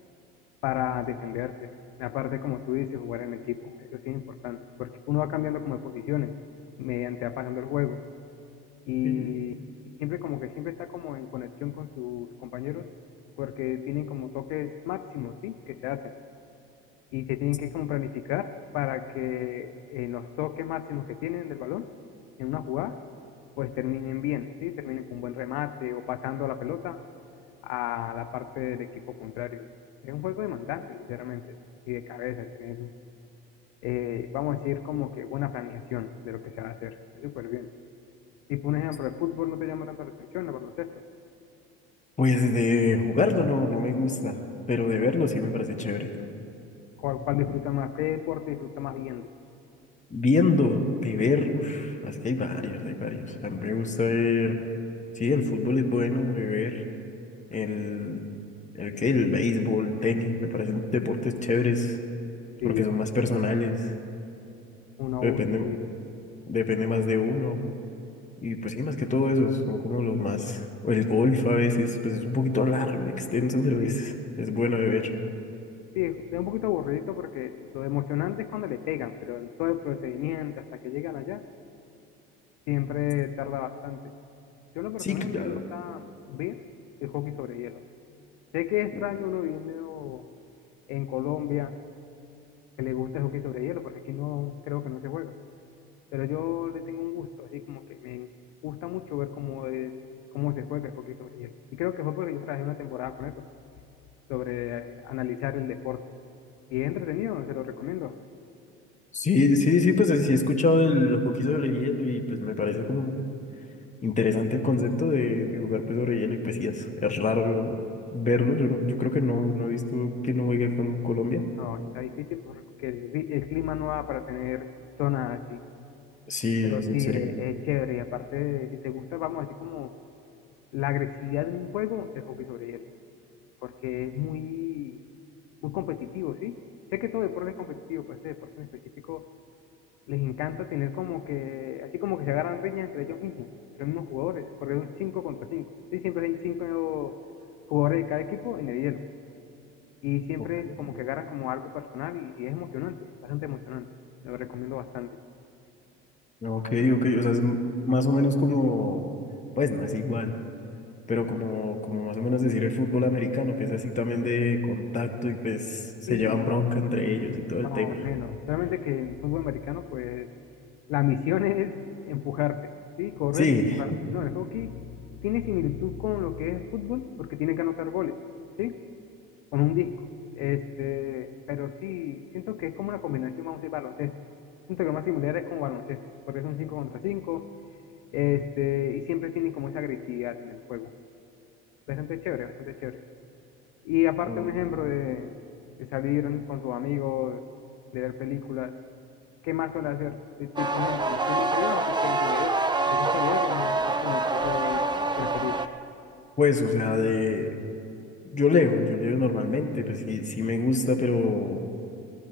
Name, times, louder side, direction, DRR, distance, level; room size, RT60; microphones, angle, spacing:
voice 1, 0.6-6.3 6.8-8.0 8.9-9.5 10.0-12.9 13.4-16.1 17.1-21.9 22.4-23.0 23.6-27.0 27.6-29.7 30.0-31.6 31.9-32.9 33.8-37.7 38.5-40.9 47.0-49.3 62.6-62.9 65.0-65.8 73.8-74.0 76.0-81.4 82.7-84.0 84.7-86.6 87.0-87.8 88.5-90.2 90.9-91.7 92.8-95.3 96.1-98.3 98.6-99.9 100.3-103.3 104.3-106.0 106.7-108.2 121.6-124.7 125.0-125.6 126.6-129.9 130.7-132.9 133.6-135.0 135.6-136.6 136.9-138.7 139.1-139.2 140.1-143.5 143.7-147.1 147.7-149.0 150.0-153.8 154.2-155.2 166.1-166.5 167.6-170.3 170.9-171.7 172.0-172.7 173.0-178.2 178.6-178.8 179.5-180.0 180.4-184.1 184.7-186.0 186.3-187.5 188.1-190.9 191.9-193.0 193.8-195.3 195.8-197.4 197.9-198.8 199.4-202.6 202.9-204.8 205.2-205.6, left 13 dB, 80° left, 9 dB, 0.6 m, -31 dB
voice 2, 9.0-9.3 42.2-44.4 44.7-46.1 50.1-54.6 55.1-56.8 57.5-58.2 58.8-62.0 62.6-63.9 65.2-65.6 66.5-67.6 68.4-75.1 85.0-85.6 109.1-113.2 114.0-117.8 118.1-121.4 126.3-127.3 150.7-150.8 156.4-157.6 157.8-159.0 159.6-160.3 161.1-168.0 173.4-173.6 194.3-194.5 206.4-207.5 208.3-211.6, left 3 dB, 25° left, 4 dB, 1.5 m, -25 dB
sound 1, 200.6-205.7, right 3 dB, 15° right, 0.7 m, -26 dB
20.0 x 13.5 x 3.7 m, 2.9 s
supercardioid pair, 80°, 30 cm